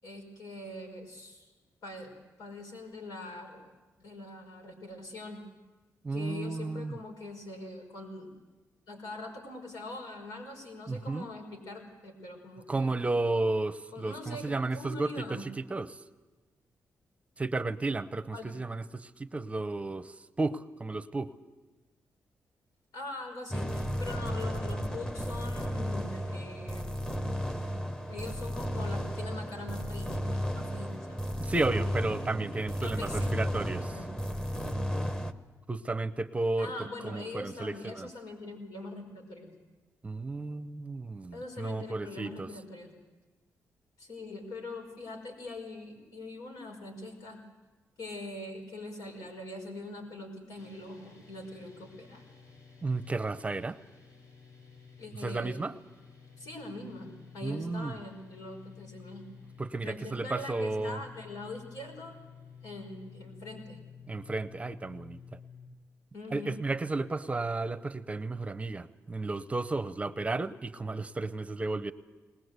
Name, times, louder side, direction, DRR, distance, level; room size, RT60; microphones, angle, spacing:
voice 1, 0.0-1.5 1.8-3.7 4.0-5.4 6.1-8.3 8.9-13.0 13.9-15.5 18.3-18.5 22.9-27.2 28.0-31.4 32.8-33.3 33.9-34.1 36.6-39.6 41.3-42.9 44.0-47.4 48.0-52.2 55.0-55.7 56.4-59.3 59.8-62.2 62.6-63.8 66.1-66.6, left 2 dB, 90° left, 3 dB, 5.3 m, -43 dB
voice 2, 6.0-7.0 10.9-11.3 12.7-16.0 17.4-21.3 31.4-34.0 35.7-38.1 40.0-42.5 52.8-53.8 55.1-55.7 57.4-58.0 59.6-61.0 64.1-65.4 66.3-71.9, right 3 dB, 20° right, 13 dB, 0.7 m, -33 dB
sound 1, 23.5-35.3, equal, 10° left, 1.0 m, -34 dB
sound 2, 30.9-32.6 32.9-34.0, left 1 dB, 30° left, 4.8 m, -60 dB
sound 3, 50.5-65.7, left 6 dB, 60° left, 5.8 m, -53 dB
20.5 x 20.0 x 8.1 m, 1.2 s
cardioid pair, 110°, 6 cm